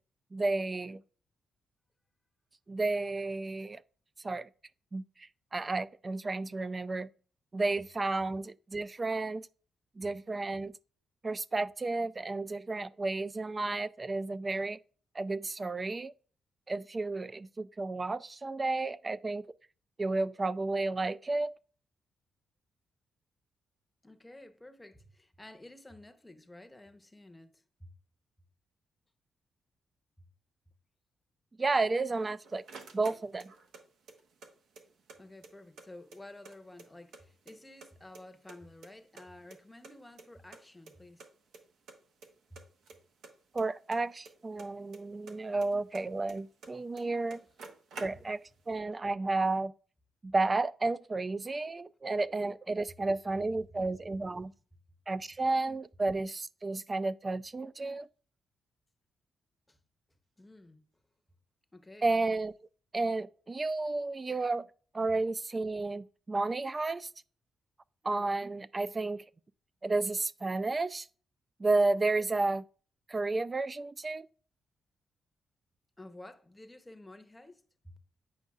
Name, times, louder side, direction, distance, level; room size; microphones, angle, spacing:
voice 1, 0.3-1.0 2.7-3.8 4.2-4.5 4.9-7.1 7.5-9.5 10.0-10.7 11.2-14.8 15.1-16.1 16.7-19.4 20.0-21.5 31.6-32.6 32.9-33.5 43.5-47.4 48.0-48.4 48.7-49.7 50.2-54.5 55.1-58.1 62.0-62.5 62.9-64.7 64.9-67.1 68.0-69.2 69.8-71.1 71.6-72.7 73.1-74.3, right 3 dB, 30° right, 0.3 m, -32 dB
voice 2, 24.0-27.9 35.2-41.3 42.5-42.6 53.8-53.9 59.7-59.8 60.4-60.8 61.7-62.1 76.0-77.9, left 1 dB, 15° left, 0.8 m, -52 dB
sound 1, 32.1-33.8 34.1-35.2 35.4-35.5 35.8-37.2 37.5-38.2 38.5-39.9 40.2-40.3 40.5-40.6 40.9-41.0 41.2-41.6 41.9-42.3 42.6-45.0 45.3-46.7 47.0-47.1 47.3-48.5, right 4 dB, 80° right, 1.0 m, -49 dB
8.4 x 5.3 x 2.3 m
cardioid pair, 80°, 0 cm